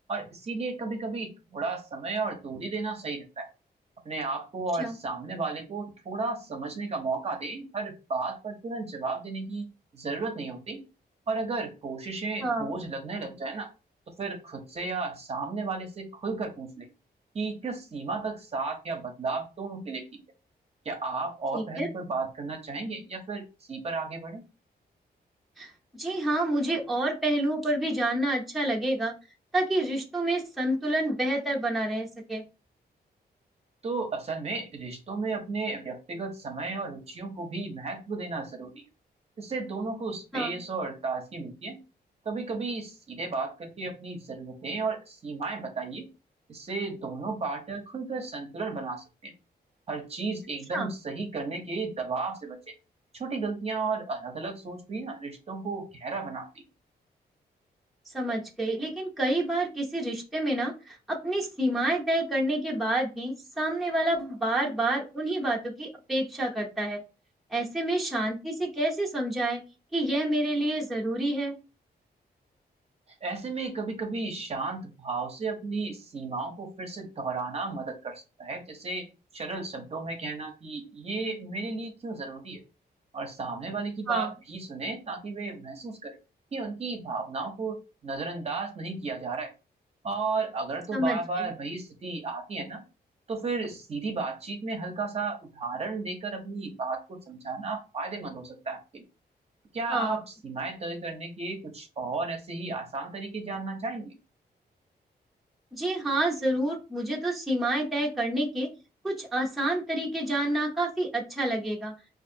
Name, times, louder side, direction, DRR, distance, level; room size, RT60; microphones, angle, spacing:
voice 1, 0.1-3.5 4.0-9.7 9.9-10.8 11.3-13.7 14.2-16.9 17.3-20.0 20.8-24.4 33.8-38.8 39.4-41.8 42.2-46.1 46.5-49.3 49.9-52.7 53.1-56.6 73.2-79.1 79.3-82.6 83.1-86.2 86.5-89.5 90.0-92.8 93.3-99.0 99.7-104.1, right 3 dB, 40° right, 4 dB, 0.7 m, -34 dB
voice 2, 12.4-12.7 21.5-21.9 25.6-29.1 29.5-32.4 40.3-40.5 50.7-50.9 58.1-67.0 67.5-69.6 69.9-71.5 84.1-84.3 90.9-91.4 99.9-100.2 105.7-108.7 109.0-111.9, right 1 dB, ahead, -2 dB, 0.7 m, -28 dB
4.5 x 2.5 x 2.6 m, 0.30 s
wide cardioid pair, 170°, 17 cm